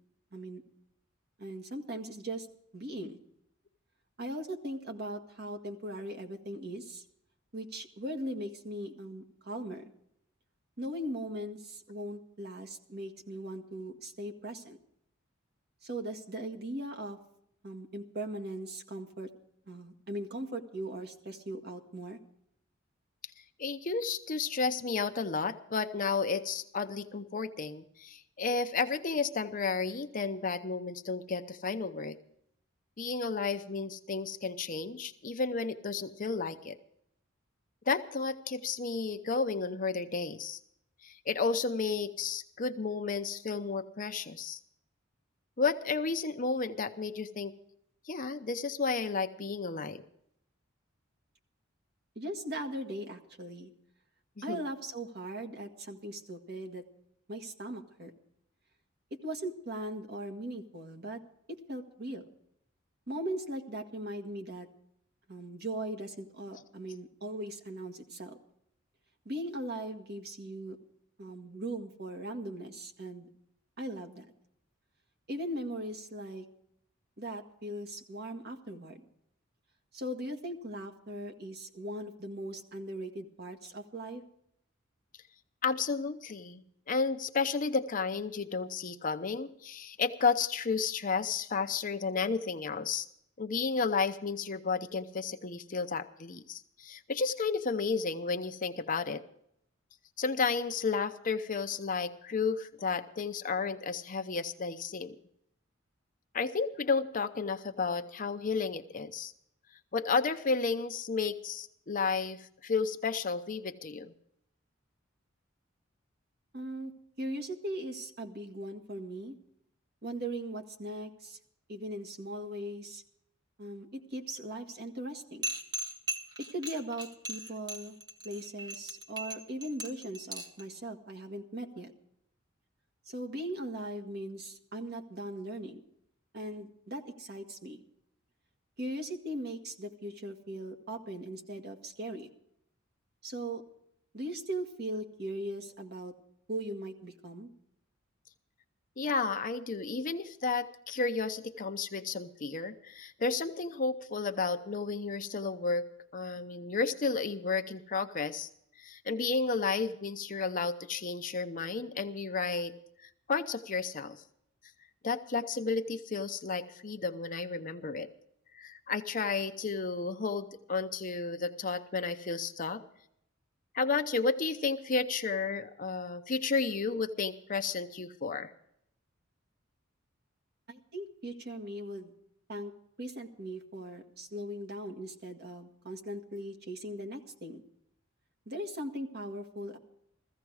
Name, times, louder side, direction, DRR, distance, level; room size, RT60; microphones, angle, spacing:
voice 1, 0.3-0.6 1.4-2.5 2.7-3.2 4.2-7.0 7.5-9.9 10.8-14.8 15.8-17.2 17.6-19.3 19.7-22.2 52.2-53.7 54.4-56.8 57.3-58.1 59.2-61.2 61.5-62.3 63.1-64.7 65.3-68.4 69.3-70.8 71.2-73.3 73.8-74.2 75.3-76.5 77.2-79.0 79.9-84.2 116.5-116.9 117.2-119.4 120.0-121.4 121.7-123.0 123.6-125.5 126.5-128.0 128.2-131.9 133.1-135.8 136.3-137.8 138.8-142.3 143.2-143.6 144.1-146.1 146.5-147.5 180.7-182.1 182.5-182.7 183.0-187.6 188.5-189.8, right 1 dB, 55° right, 3 dB, 1.7 m, -39 dB
voice 2, 23.6-32.2 33.0-36.8 37.9-40.6 41.0-44.6 45.6-47.5 48.1-50.0 54.5-54.6 85.6-93.1 93.4-99.2 100.2-105.2 106.3-109.3 109.9-114.1 149.0-155.9 156.1-158.5 158.8-162.7 163.3-164.2 165.0-168.1 168.5-172.8 173.7-178.5, left 4 dB, 40° left, 8 dB, 0.8 m, -32 dB
sound 1, 125.4-130.6, right 1 dB, 20° right, 1.5 m, -38 dB
15.5 x 15.0 x 4.8 m, 0.73 s
head